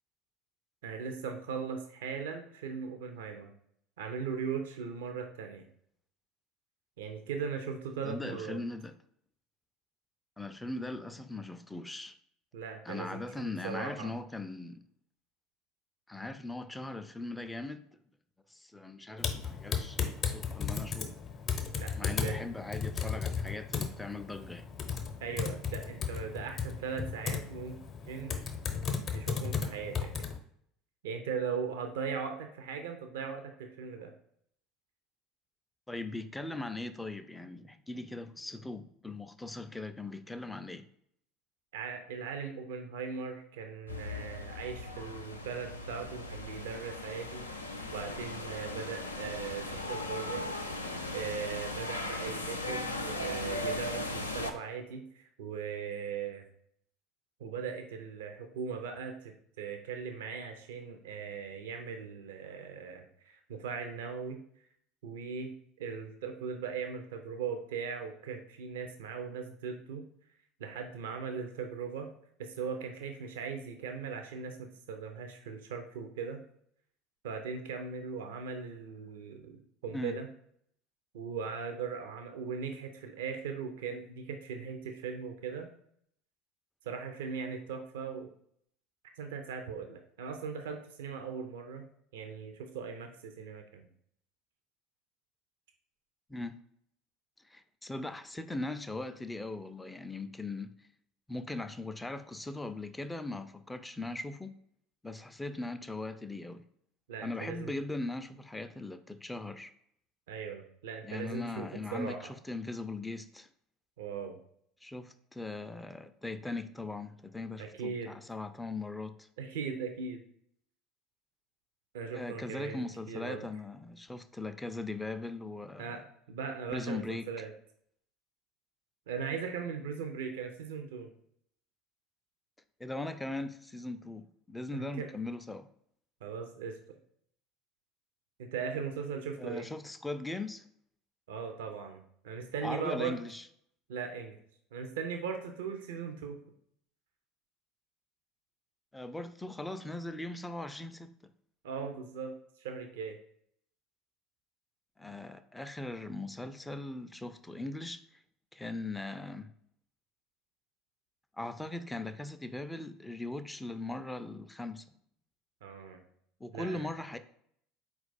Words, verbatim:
أنا لسه مخلص حالا فيلم اوبنهايمر، عامل له ريواتش للمرة التانية. يعني كده أنا شفته ثلاث تصدق مرات. الفيلم ده، انا الفيلم ده للاسف ما شفتوش. لا أنت انا لازم عادة تشوفه انا عارف ان هو بصراحة. كان، انا عارف ان هو اتشهر الفيلم ده جامد، بس مش عارف ما جالش صدفة ان انا اشوفه، لا مع اني بحب إزاي؟ عادي اتفرج على الحاجات اللي بتعمل ضجة يعني. أيوة ده أنت، ده أحسن ثلاث ساعات ممكن تشوفهم في حياتك. يعني أنت لو هتضيع وقتك في حاجة أنت تضيع وقتك في الفيلم ده. طيب بيتكلم عن ايه؟ طيب يعني احكي لي كده قصته بالمختصر كده، كان بيتكلم عن ايه؟ ع- العالم اوبنهايمر كان آه، عايش في البلد بتاعته، كان بيدرس عادي. وبعدين آه، بدأ آه، سافر بره. آه، بدأ بقى يسافر آه، يدرس للطلبة عادي و... وبدأت الحكومة بقى تتكلم معاه عشان آه، يعمل آه، مفاعل نووي. وفضل بقى يعمل تجربة وبتاع، وكان في ناس معاه وناس ضده لحد ما عمل التجربة. بس هو كان خايف مش عايز يكمل عشان الناس ما تستخدمهاش في الشرق وكده. بعدين كمل وعمل امم. القنبلة وجر- وعم- ونجحت في الآخر، وكان دي كانت في نهاية الفيلم وكده. صراحة الفيلم يعني تحفة، وأحسن ثلاث ساعات. بقول لك أنا أصلا دخلت السينما أول مرة، يعني شفته أي ماكس سينما كمان. امم. تصدق حسيت ان انا اتشوقت ليه قوي والله، يعني يمكن ممكن عشان مكنتش عارف قصته قبل كده ما فكرتش ان انا اشوفه، بس حسيت ان انا اتشوقت ليه قوي. لا انا أنت بحب لازم. جدا ان انا اشوف الحاجات اللي بتتشهر. أيوه لا أنت يعني لازم انا تشوفه يعني عندك بصراحة. شفت انفيزيبل جيست، واو. شفت تايتانيك. طبعا تايتانيك ده شفته بتاع أكيد سبع تمن مرات. أكيد أكيد. أنا آه، شفته كذلك كمان كتير المسلسلات، برضه. انا شفت لا كازا دي بابل أه بقى أنا بعشق وبريزون بريك. المسلسلات. أنا عايز أكمل بريزون بريك، أنا في سيزون اتنين. ايه ده، وانا كمان في سيزون اتنين باذن الله ك- نكمله سوا. خلاص قشطة. أنت آخر مسلسل شفته آه، إيه؟ شفت سكواد جيمز. اه طبعا انا مستني عربي بقى ولا بارت. انجليش؟ لا انجلش، انا مستني بارت اتنين سيزون اتنين. آه، بارت اتنين خلاص نازل يوم سبعة وعشرين ستة. اه بالظبط الشهر الجاي. آه، آخر مسلسل شفته إنجليش كان آه، أعتقد كان لا كاسا دي بابل، ريواتش للمرة الخامسة. اه. وكل لا مرة حقيقي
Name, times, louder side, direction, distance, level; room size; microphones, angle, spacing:
voice 1, 0.8-3.5 4.0-5.6 7.0-8.6 12.5-14.1 21.7-22.4 25.2-27.8 28.0-28.4 29.1-30.1 31.0-34.1 41.7-47.6 47.9-50.5 51.1-56.4 57.4-64.4 65.0-65.5 65.8-70.1 70.6-72.1 72.4-76.4 77.2-80.3 81.1-85.7 86.8-88.3 89.2-91.8 92.1-93.9 107.1-107.7 110.3-112.2 114.0-114.4 117.6-118.1 119.4-120.2 121.9-123.5 125.8-126.0 126.3-127.5 129.1-131.1 134.7-135.1 136.2-136.8 138.4-139.7 141.3-143.2 143.9-144.4 144.7-146.4 151.6-153.2 165.6-166.0 166.5-166.9, right 6 dB, 70° right, 0.5 m, -39 dB
voice 2, 8.0-8.9 10.4-12.2 12.8-14.8 16.1-17.8 18.5-21.1 22.0-24.7 35.9-40.9 79.9-80.1 96.3-96.6 97.5-100.7 101.3-104.6 105.0-106.6 107.2-109.7 111.0-113.5 114.8-119.3 122.1-126.0 126.7-127.4 132.8-135.7 139.4-140.7 142.6-143.4 148.9-151.1 155.0-158.0 158.5-159.5 161.4-164.9 166.4-167.2, left 2 dB, 10° left, 0.4 m, -39 dB
Typing, 19.2-30.4, left 6 dB, 40° left, 0.7 m, -35 dB
sound 1, 43.9-54.5, left 2 dB, 90° left, 0.4 m, -38 dB
4.4 x 2.4 x 4.0 m
figure-of-eight pair, 65°, 0 cm